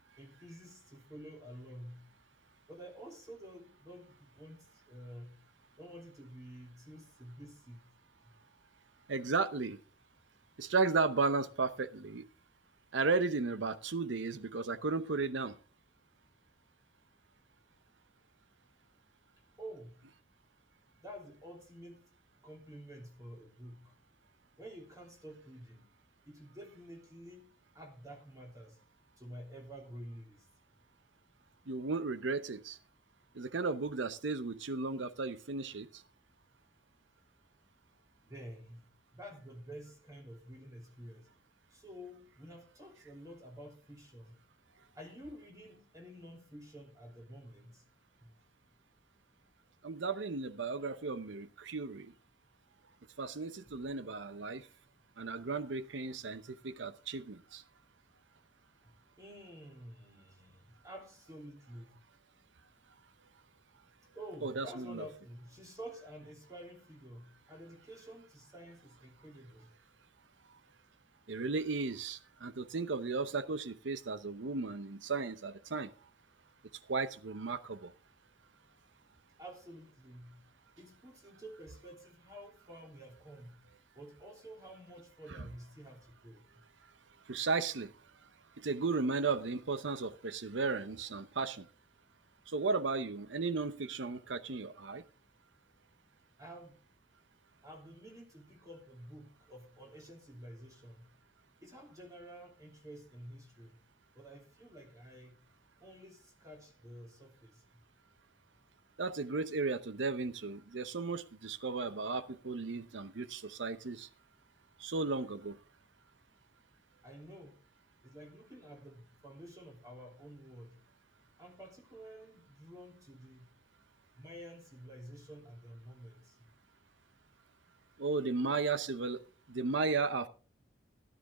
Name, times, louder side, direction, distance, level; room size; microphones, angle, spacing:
voice 1, 0.2-2.1 2.7-5.4 5.8-7.9 8.2-8.3 19.6-20.0 20.9-22.0 22.4-23.9 24.6-25.9 26.2-28.8 29.2-30.5 38.2-41.3 41.7-44.4 44.9-47.8 48.2-48.3 54.7-54.8 59.2-62.0 64.1-69.7 79.4-80.5 80.8-83.6 83.9-86.6 96.4-96.8 97.6-101.1 101.6-103.8 104.1-105.4 105.8-107.8 117.0-117.6 118.0-120.8 121.4-123.5 124.1-126.4, equal, 20° right, 3.1 m, -50 dB
voice 2, 9.1-9.8 10.6-12.3 12.9-15.6 31.7-32.8 33.3-36.0 49.8-52.1 53.2-54.7 55.2-57.6 64.4-65.1 71.3-75.9 76.9-77.9 87.3-87.9 88.6-91.7 92.5-95.0 109.0-114.1 114.8-115.6 128.0-129.2 129.5-130.3, right 4 dB, 85° right, 0.8 m, -35 dB
13.0 x 12.0 x 3.7 m
head